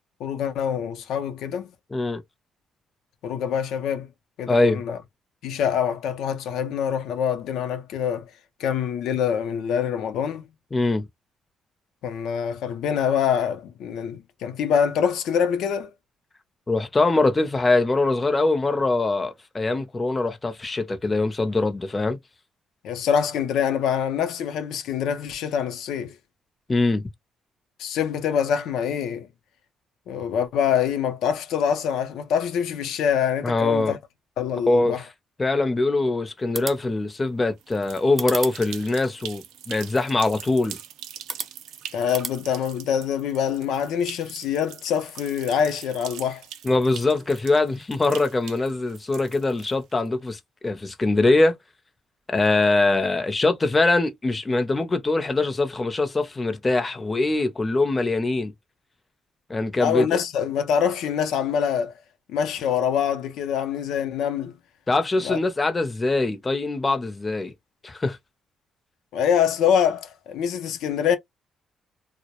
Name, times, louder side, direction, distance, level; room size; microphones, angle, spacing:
voice 1, 0.2-1.7 3.2-4.1 4.4-5.0 5.4-8.2 8.6-10.5 12.0-15.9 22.8-26.2 27.8-29.3 30.1-34.0 34.4-35.0 41.9-46.4 59.8-61.9 62.3-64.5 65.2-65.4 69.1-71.2, left 8 dB, 85° left, 0.5 m, -25 dB
voice 2, 1.9-2.2 4.5-4.8 10.7-11.1 16.7-22.2 26.7-27.1 33.4-34.0 34.7-35.1 35.4-40.8 46.6-51.6 52.3-58.5 59.5-60.2 64.9-67.5 67.8-68.2, left 2 dB, 25° left, 0.5 m, -23 dB
sound 1, 36.4-42.4, right 3 dB, 30° right, 0.6 m, -38 dB
sound 2, 37.6-50.1, right 10 dB, 85° right, 0.4 m, -43 dB
2.1 x 2.0 x 2.9 m
cardioid pair, 90°, 0 cm